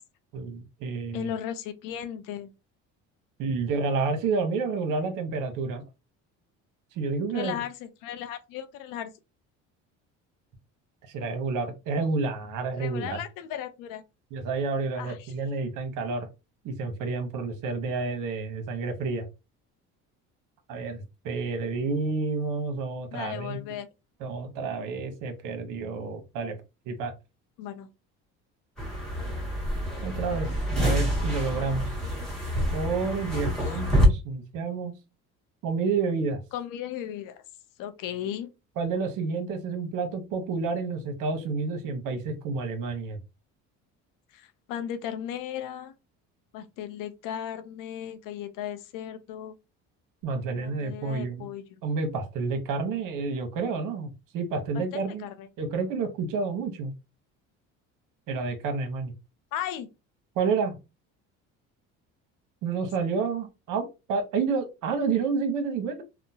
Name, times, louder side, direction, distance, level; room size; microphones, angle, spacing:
voice 1, 0.3-1.3 3.4-5.9 7.0-7.6 11.1-13.2 14.3-16.3 16.6-19.3 20.7-23.6 24.2-26.6 26.9-27.1 30.0-31.9 32.7-34.9 35.6-36.4 38.8-43.2 50.2-51.5 51.8-55.3 55.6-56.9 58.3-59.1 60.4-60.8 62.6-66.0, right 4 dB, 70° right, 0.9 m, -29 dB
voice 2, 1.1-2.5 7.3-9.1 12.8-14.0 15.0-15.3 23.1-23.9 27.6-27.9 31.6-31.7 33.3-33.8 36.5-37.4 37.8-38.5 44.3-45.9 46.5-49.5 50.5-51.8 54.7-55.5 59.5-59.9, left 10 dB, 75° left, 0.6 m, -36 dB
sound 1, 28.8-34.1, right 1 dB, ahead, 1.3 m, -27 dB
2.9 x 2.1 x 2.7 m
supercardioid pair, 90°, 33 cm